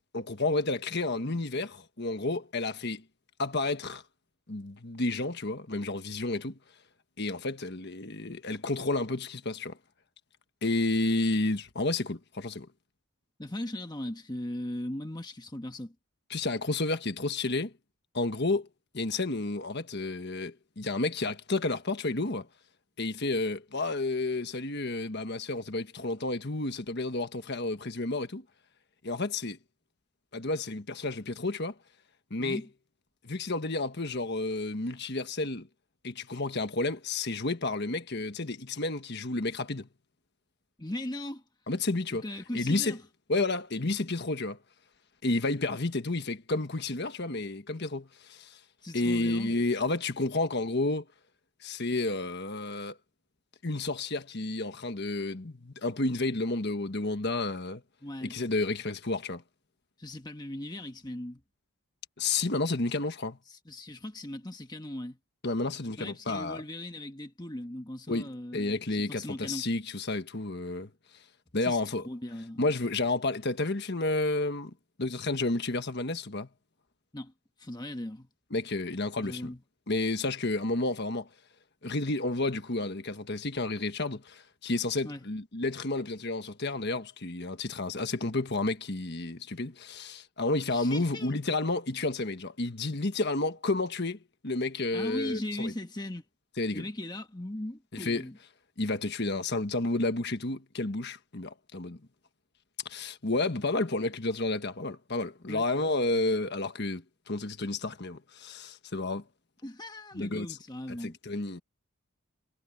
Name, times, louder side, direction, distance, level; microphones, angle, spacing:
voice 1, 0.1-3.0 3.4-4.0 4.5-6.6 7.2-9.8 10.6-12.7 16.3-17.7 18.1-18.7 18.9-22.5 23.0-28.4 29.0-29.6 30.3-31.7 32.3-32.6 33.2-35.7 36.0-39.9 41.7-42.2 42.5-43.0 43.3-44.6 45.2-48.6 48.9-51.0 51.6-53.0 53.6-57.8 58.2-59.4 62.2-63.4 65.4-66.6 68.1-70.9 71.5-72.0 72.6-74.7 75.0-76.5 78.5-79.5 79.9-81.3 81.8-95.7 96.6-96.9 97.9-98.2 98.8-102.0 102.8-109.2 110.1-110.5 110.9-111.6, left 2 dB, 50° left, 1.5 m, -31 dB
voice 2, 13.4-15.9 32.4-32.6 40.8-41.4 42.1-43.0 48.8-49.6 58.0-58.4 60.0-61.4 63.5-65.2 66.0-69.7 71.6-72.6 77.1-77.3 77.6-78.3 79.2-79.6 85.0-85.2 90.7-91.4 94.9-96.2 96.7-98.4 105.4-105.7 109.6-111.2, left 1 dB, 20° left, 1.3 m, -38 dB
head